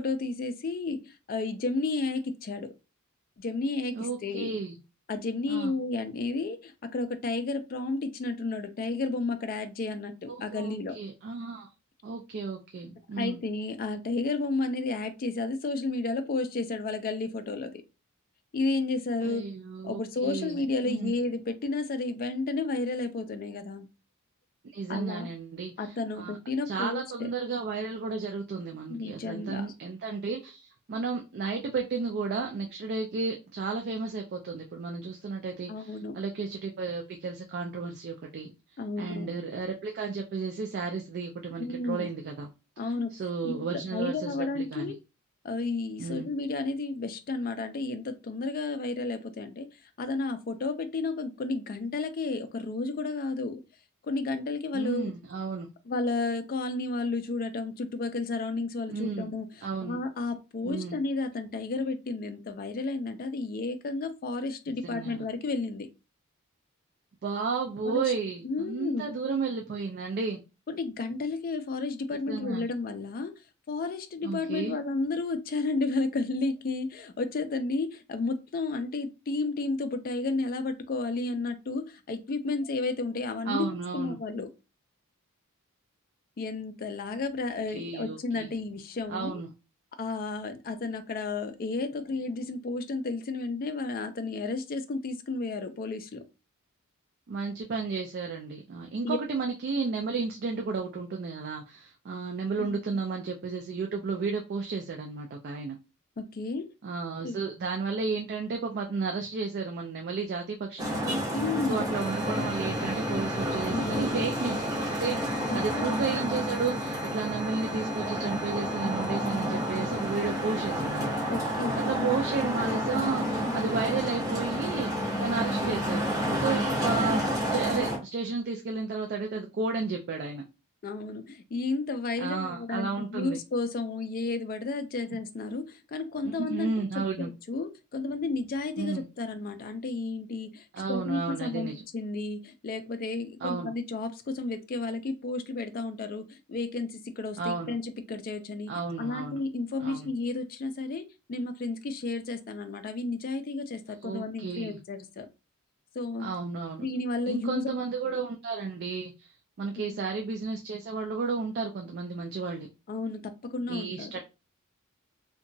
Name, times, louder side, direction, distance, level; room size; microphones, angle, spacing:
voice 1, 0.0-2.7 3.4-4.5 5.1-11.0 13.2-17.8 18.5-19.4 19.8-23.9 24.9-25.3 25.8-27.3 28.9-29.7 35.7-36.1 38.8-39.4 41.6-42.1 42.8-43.1 43.4-45.0 45.4-49.7 50.0-53.6 54.1-55.1 55.9-59.5 59.8-65.9 67.8-68.0 68.4-69.1 70.7-73.3 73.7-83.7 83.9-84.5 86.4-89.4 90.0-96.2 99.0-99.2 102.6-102.8 106.2-106.7 107.2-107.5 111.3-111.8 113.7-114.2 115.5-116.0 121.3-122.2 122.7-122.8 123.4-123.7 130.8-136.9 137.2-155.3 156.0-156.3 156.8-157.6 159.8-160.0 162.9-164.1, left 3 dB, 40° left, 0.4 m, -32 dB
voice 2, 3.9-4.8 5.5-5.8 10.5-11.7 12.0-13.4 19.2-20.6 20.9-21.1 24.7-26.4 26.7-38.5 39.0-42.5 42.8-45.0 46.0-46.3 54.7-55.7 58.9-59.3 59.6-60.0 60.6-61.0 64.8-65.2 67.2-70.4 72.3-72.7 74.2-74.8 83.5-84.2 87.7-88.5 89.1-89.5 97.3-105.8 106.8-111.4 111.7-114.7 115.0-121.2 121.7-130.4 132.2-133.4 136.2-137.3 138.8-139.0 140.7-141.8 143.4-143.7 147.4-147.7 148.7-149.4 149.8-150.1 154.0-154.8 156.2-156.9 157.3-159.3 159.6-162.7 163.7-164.2, right 4 dB, 50° right, 0.4 m, -33 dB
Traffic noise roadway noise, 110.8-128.0, equal, 15° right, 1.0 m, -30 dB
sound 1, 111.6-122.7, equal, 25° left, 1.3 m, -47 dB
2.8 x 2.2 x 2.6 m
head